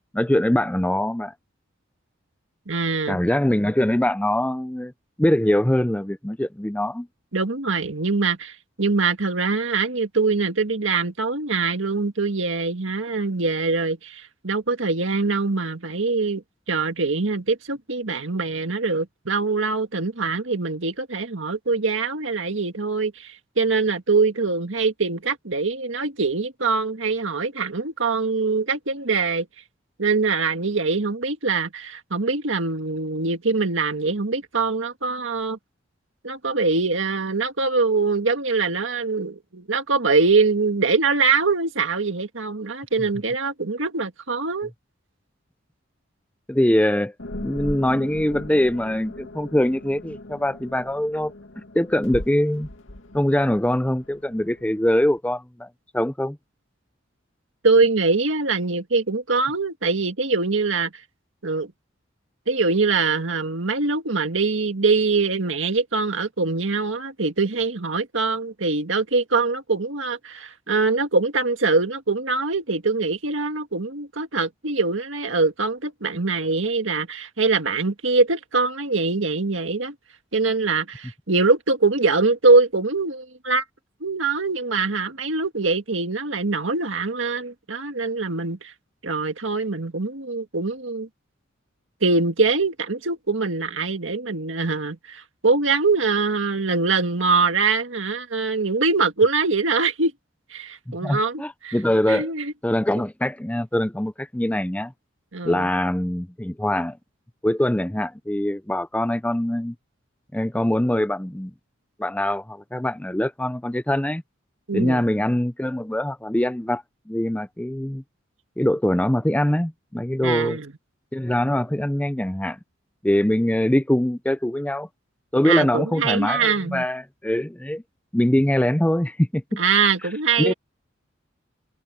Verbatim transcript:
nói chuyện với bạn của nó, bạn Ừ, cảm giác mình nói chuyện với bạn nó biết được nhiều hơn là việc nói chuyện với nó. đúng rồi. Nhưng mà nhưng mà thật ra hả, như tôi nè, tôi đi làm tối ngày luôn, tôi về hả, về rồi đâu có thời gian đâu mà phải trò chuyện hay tiếp xúc với bạn bè nó được. Lâu lâu thỉnh thoảng thì mình chỉ có thể hỏi cô giáo hay là gì thôi. Cho nên là tôi thường hay tìm cách để nói chuyện với con, hay hỏi thẳng con các vấn đề. Nên là làm như vậy. Không biết là không biết là nhiều khi mình làm vậy không biết con nó có nó có bị à, nó có giống như là nó nó có bị để nó láo nó xạo gì hay không đó, cho nên cái đó cũng rất là khó. Thế thì ờ, nói những cái vấn đề mà thông thường như thế thì theo bà thì bà có, có tiếp cận được cái không gian của con không, tiếp cận được cái thế giới của con đang sống không? Tôi nghĩ á, là nhiều khi cũng có. Tại vì thí dụ như là ừ, ví dụ như là à, mấy lúc mà đi đi mẹ với con ở cùng nhau á, thì tôi hay hỏi con, thì đôi khi con nó cũng à, à, nó cũng tâm sự, nó cũng nói, thì tôi nghĩ cái đó nó cũng có thật. Ví dụ nó nói ừ con thích bạn này, hay là hay là bạn kia thích con, nó vậy vậy vậy đó. Cho nên là nhiều lúc tôi cũng giận, tôi cũng la nó, nhưng mà hả mấy lúc vậy thì nó lại nổi loạn lên đó. Nên là mình rồi thôi, mình cũng cũng kiềm chế cảm xúc của mình lại để mình ờ, cố gắng ờ, lần lần mò ra hả ờ, những bí mật của nó vậy thôi. Còn không. Như tôi tôi tôi đang có một cách nha, tôi đang có một cách như này nhá, Ừ. là thỉnh thoảng cuối tuần chẳng hạn thì bảo con hay con em có muốn mời bạn bạn nào hoặc là các bạn ở lớp con con chơi thân ấy đến nhà Ừ. mình ăn cơm một bữa, hoặc là đi ăn vặt gì mà cái cái độ tuổi nó mà thích ăn ấy, mấy cái À. đồ trên giá nó mà thích ăn nhanh chẳng hạn, để mình ờ, đi cùng chơi cùng với nhau. Tôi biết là À, nó cũng cũng không thoải hay mái đâu, ha. nhưng mà ừ, đấy, mình đi nghe lén thôi. À, cũng Nhưng hay.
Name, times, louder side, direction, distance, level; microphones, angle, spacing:
voice 1, 0.1-1.3 3.1-4.9 5.2-7.1 46.5-47.1 47.4-51.3 51.7-52.7 53.1-55.7 55.9-56.4 100.9-102.3 102.6-104.9 105.4-107.0 107.4-109.7 110.3-111.5 112.0-114.2 114.7-118.0 118.6-120.6 121.1-122.6 123.0-124.9 125.3-127.8 128.1-129.6 130.4-130.5, left 1 dB, 5° left, 0.6 m, -23 dB
voice 2, 2.7-3.2 7.3-29.5 30.0-35.6 36.2-44.7 57.6-60.9 61.4-61.7 62.5-80.0 80.3-83.6 84.0-88.7 89.0-91.1 92.0-100.1 100.5-101.8 102.1-102.5 105.3-105.7 114.7-115.0 120.2-120.7 125.4-126.8 129.6-130.5, right 4 dB, 80° right, 1.8 m, -23 dB
sound 1, 47.2-55.2, left 1 dB, 85° left, 2.0 m, -39 dB
head